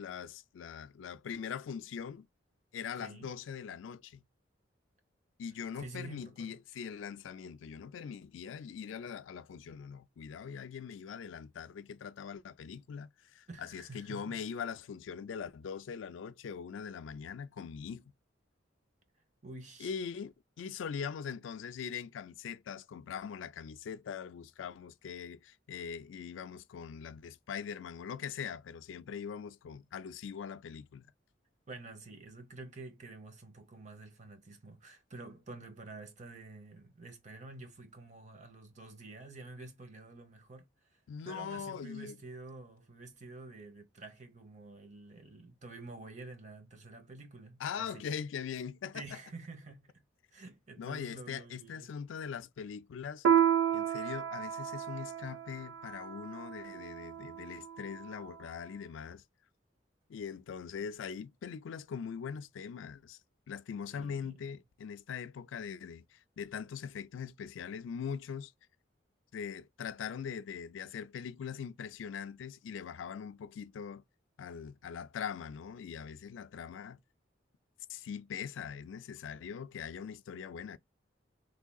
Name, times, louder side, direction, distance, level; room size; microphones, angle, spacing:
voice 1, 0.0-2.3 2.7-4.2 5.4-18.0 19.8-31.1 41.1-42.2 47.6-49.2 50.8-53.3 53.7-59.2 60.1-63.2 63.5-68.5 69.3-74.0 74.4-77.0 77.9-80.8, left 7 dB, 80° left, 0.3 m, -42 dB
voice 2, 3.0-3.3 5.8-6.6 13.5-14.4 19.4-19.9 31.7-41.0 41.2-48.0 48.9-49.9 50.3-51.9 63.9-64.4, right 2 dB, 40° right, 0.9 m, -49 dB
Piano, 53.3-58.2, right 9 dB, 75° right, 0.3 m, -32 dB
3.6 x 3.2 x 2.2 m
head